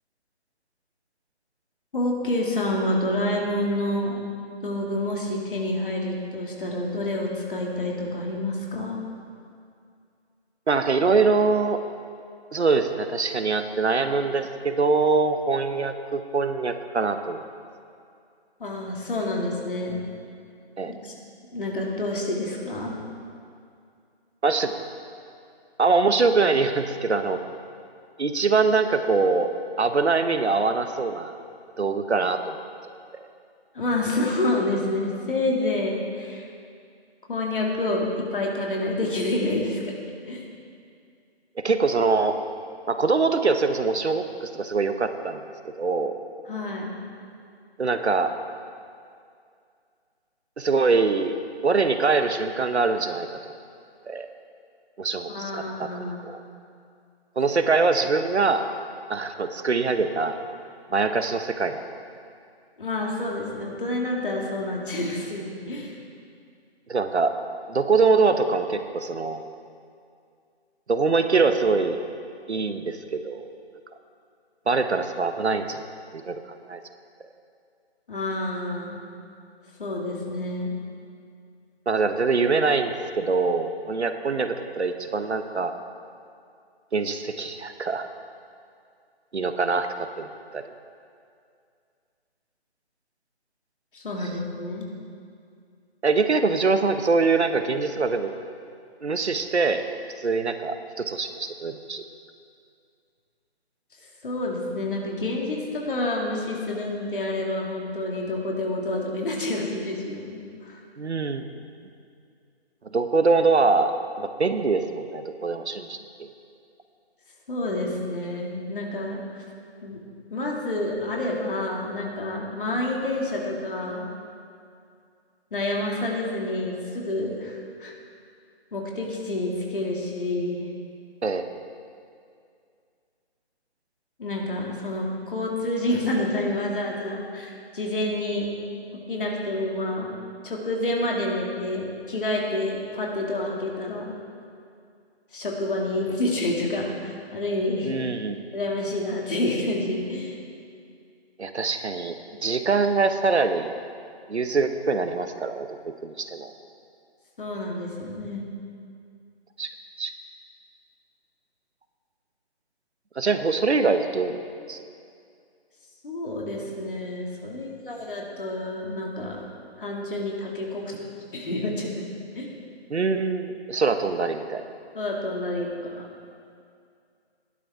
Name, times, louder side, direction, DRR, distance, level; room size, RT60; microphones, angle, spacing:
voice 1, 1.9-4.2 4.6-9.0 18.6-20.0 21.0-21.1 21.5-22.9 33.7-36.4 37.3-39.9 40.3-40.4 46.5-46.9 55.3-56.2 62.8-65.9 78.1-79.0 79.8-80.7 93.9-94.9 104.2-110.8 117.5-119.2 119.8-120.0 120.3-124.1 125.5-127.9 128.7-130.6 134.2-138.5 139.1-140.1 140.4-144.1 145.3-147.9 148.5-150.4 157.4-158.5 166.0-170.8 171.1-172.0 172.4-172.5 174.9-176.1, left 1 dB, 50° left, -2 dB, 2.4 m, -28 dB
voice 2, 10.7-11.8 12.5-17.4 20.8-20.9 24.4-24.7 25.8-27.4 28.2-29.5 29.8-31.4 31.8-32.6 33.1-33.3 41.6-42.4 42.9-45.4 45.8-46.1 47.8-48.3 50.6-51.4 51.6-53.3 54.1-54.3 55.0-55.9 56.2-56.4 57.4-58.7 59.1-60.4 60.9-61.8 66.9-67.3 67.7-69.4 70.9-72.0 72.5-73.5 74.7-75.8 76.1-76.8 81.9-85.7 86.9-88.1 89.3-90.6 96.0-98.3 99.0-99.8 100.2-102.0 111.0-111.4 112.8-116.3 131.2-131.5 147.8-148.4 151.4-152.2 152.4-153.8 154.3-156.5 159.6-159.7 160.0-160.1 163.2-164.4 164.7-164.8 172.9-174.6, right 4 dB, 85° right, 8 dB, 1.0 m, -23 dB
17.0 x 11.0 x 3.6 m, 2.3 s
figure-of-eight pair, 165°, 33 cm